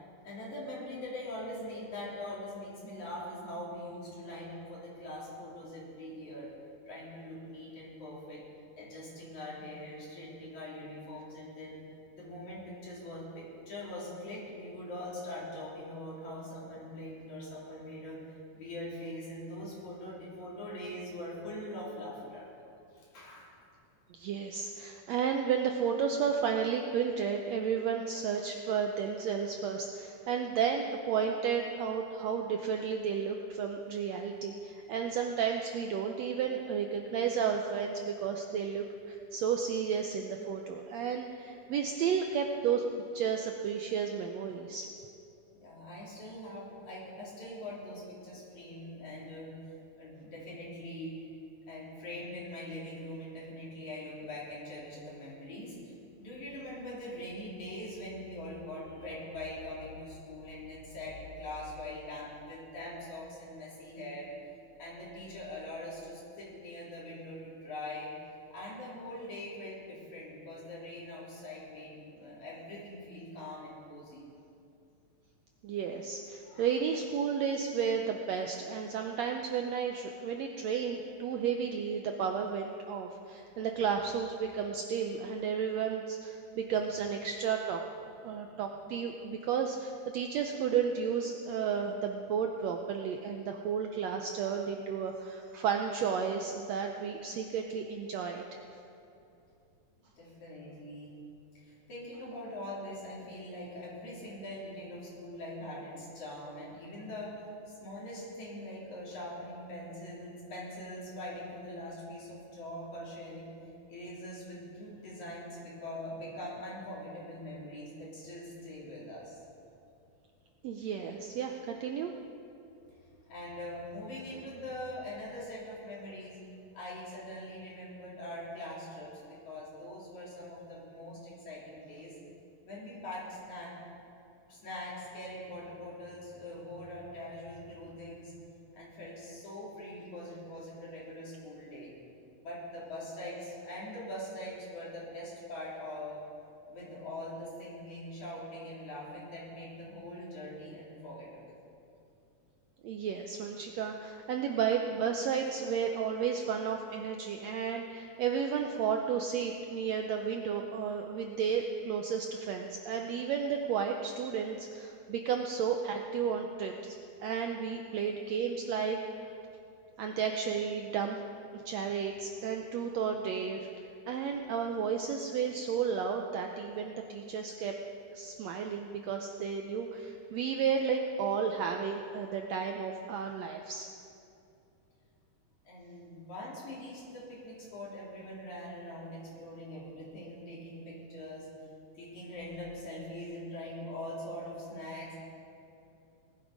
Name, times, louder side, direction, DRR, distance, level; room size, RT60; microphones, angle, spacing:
voice 1, 0.2-6.5 6.9-8.4 8.8-11.8 12.1-22.5 22.9-23.5 45.6-49.5 50.0-51.3 51.7-64.3 64.8-68.1 68.5-74.3 76.4-76.7 88.4-88.6 100.2-101.1 101.6-107.3 107.7-113.5 113.9-119.4 123.3-126.4 126.7-132.1 132.6-133.7 134.5-141.9 142.4-146.2 146.7-151.3 185.6-191.5 191.9-195.2, left 1 dB, 65° left, -7 dB, 4.8 m, -43 dB
voice 2, 24.1-42.8 43.1-44.9 75.6-87.8 88.2-98.6 120.6-122.1 152.8-166.9 167.2-169.3 170.0-171.2 171.5-177.8 178.1-183.9, right 7 dB, 80° right, 3 dB, 1.6 m, -32 dB
19.0 x 11.5 x 5.0 m, 2.6 s
omnidirectional pair, 3.7 m